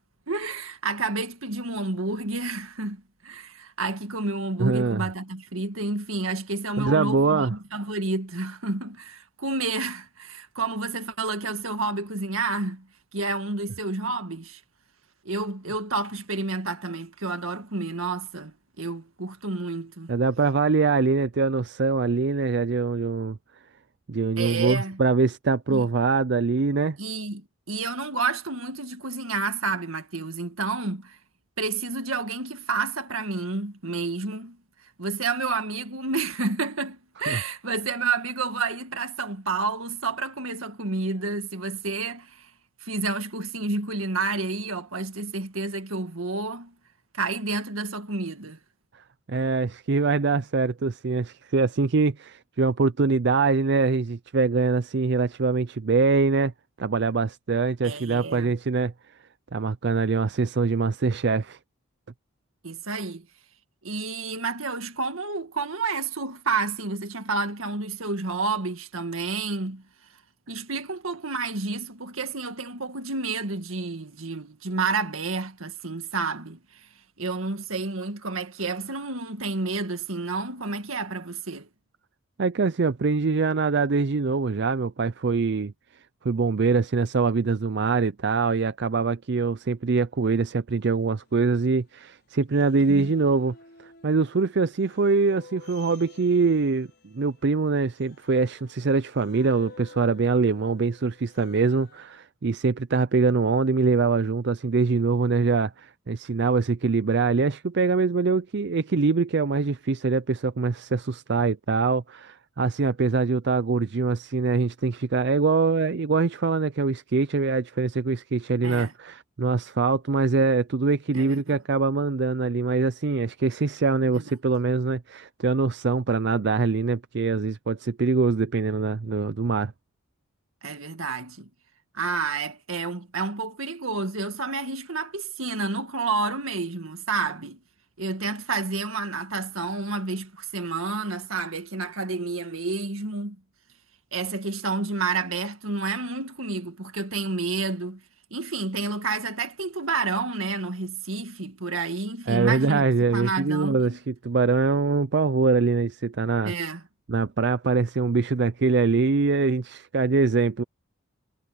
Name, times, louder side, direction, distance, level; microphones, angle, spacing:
voice 1, 0.3-12.9 13.1-14.6 15.2-20.1 24.4-25.0 25.7-25.9 27.0-31.2 31.6-34.6 35.0-42.5 42.8-46.7 47.1-48.6 57.8-58.5 62.6-63.2 63.8-69.8 70.5-76.9 77.2-81.7 118.6-118.9 121.1-121.6 124.1-124.3 130.6-131.5 131.9-137.6 138.0-143.4 144.1-148.0 148.3-152.8 153.1-154.0 156.4-156.8, right 3 dB, 85° right, 1.9 m, -30 dB
voice 2, 4.6-5.0 6.8-7.5 20.1-23.4 24.1-27.0 37.3-37.4 48.9-56.5 56.8-58.9 59.5-61.6 82.4-85.7 86.2-129.7 152.3-156.5 157.1-160.6, right 4 dB, 55° right, 0.5 m, -23 dB
sound 1, 90.7-92.2 92.5-102.2, left 3 dB, 50° left, 5.7 m, -51 dB
head